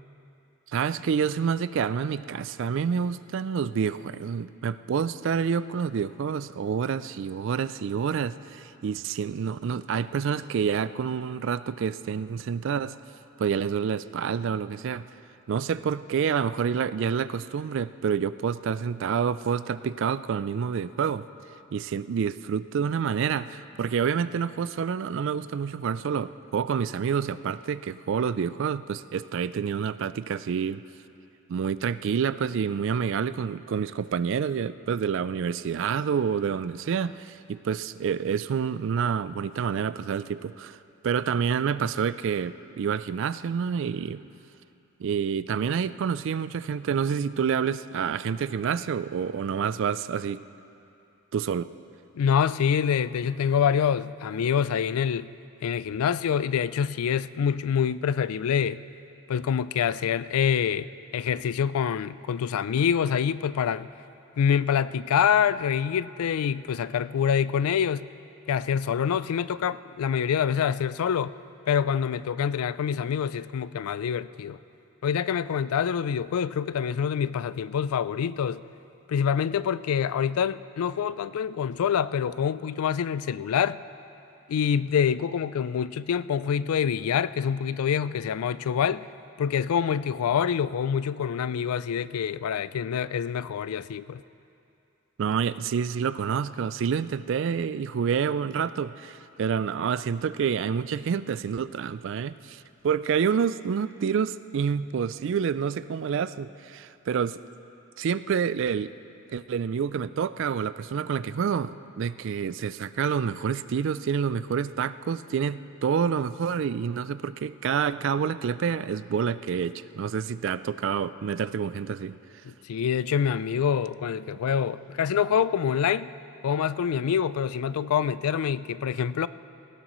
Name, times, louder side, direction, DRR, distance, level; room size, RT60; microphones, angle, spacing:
voice 1, 0.7-12.9 13.4-15.0 15.5-21.2 21.7-30.8 31.5-40.8 41.0-44.2 45.0-50.4 51.3-51.7 95.2-107.4 108.0-108.9 109.3-122.2, right 7 dB, 60° right, 15 dB, 0.3 m, -28 dB
voice 2, 52.1-55.3 55.6-58.8 59.3-60.9 61.1-63.9 64.4-68.1 68.5-71.3 71.7-74.6 75.0-78.6 79.1-83.8 84.5-89.1 89.4-94.2 122.4-126.1 126.4-129.3, left 7 dB, 85° left, 16 dB, 0.3 m, -26 dB
18.5 x 15.5 x 3.1 m, 2.7 s
head